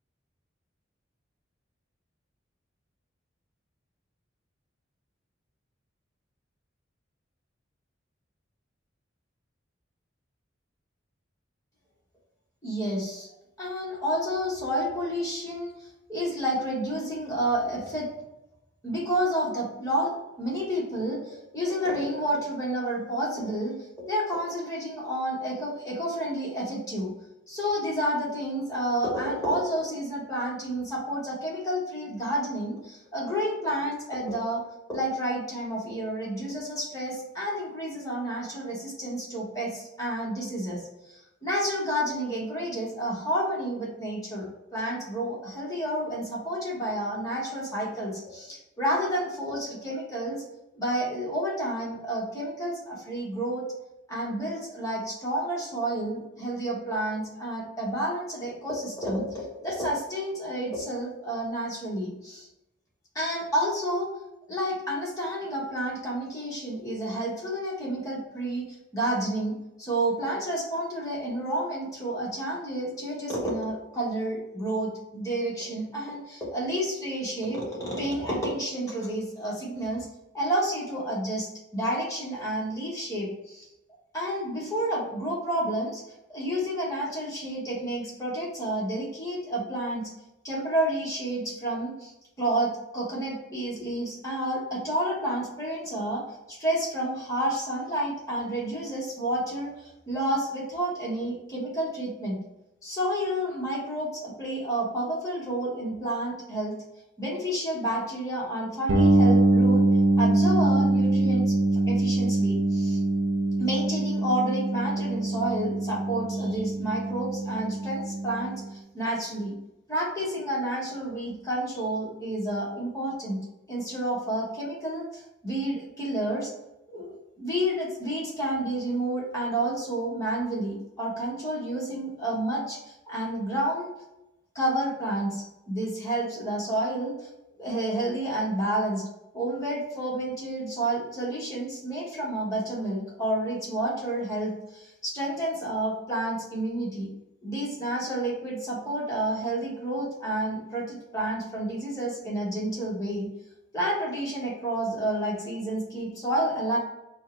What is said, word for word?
Yes, and also soil pollution is like reducing uh, effect because of the lot. Many people using the rainwater whenever possible, they are concentrating on eco- eco-friendly effective. So these are the things, uh, and also seasonal planting supports a chemical-free gardening. Uh, growing plants at the like right time of year reduces the stress and increases our natural resistance to pests and diseases. Natural gardening encourages a harmony with nature. Plants grow healthier when supported by our natural cycles rather than forced chemicals. By over time, uh, chemicals free growth and builds like stronger soil, healthier plants, and a balanced ecosystem that sustains itself uh, naturally. And also, like understanding a plant communication is helpful in a chemical free gardening. So plants respond to the environment through a changes changes in a color, growth, direction, and a leaf shape. Paying attention to these uh, signals allows you to adjust direction and leaf shape. And before uh, grow problems, using a natural shade techniques protects uh, delicate uh, plants. Temporary shades from cloth, coconut peas leaves, or a taller plants prevents uh, stress from harsh sunlight and reduces water loss without any chemical treatment. Soil microbes play a powerful role in plant health. Beneficial bacteria and fungi help root absorb our nutrients efficiently. Maintaining organic matter in soil supports these microbes and strengthens plants naturally. Practicing a natural weed control is uh, important. Instead of uh, chemical weed killers, weeds, weeds can be removed and also manually or controlled using a mulch and ground cover plants. This helps the soil he- healthy and balanced. Homemade fermented soil solutions made from a buttermilk or rich water help strengthens a plant's immunity. These natural liquids support a healthy growth and protect plants from diseases in a gentle way. Plant rotation across uh, like seasons keeps soil alive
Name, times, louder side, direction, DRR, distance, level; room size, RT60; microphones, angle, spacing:
voice 1, 12.6-15.7 16.1-18.1 18.8-27.1 27.5-34.6 34.9-50.4 50.7-53.6 54.1-62.5 63.1-64.1 64.5-80.1 80.3-83.7 84.1-86.0 86.3-90.1 90.4-102.4 102.8-106.8 107.2-109.8 110.2-111.6 111.9-113.0 113.6-119.5 119.9-123.4 123.7-126.5 126.9-133.9 134.5-137.3 137.6-139.1 139.3-147.1 147.4-153.3 153.7-156.8, right 1 dB, 20° left, -5 dB, 1.3 m, -30 dB
sound 1, 108.9-118.6, right 2 dB, 85° right, 0.8 m, -23 dB
4.5 x 2.3 x 4.4 m, 0.92 s
head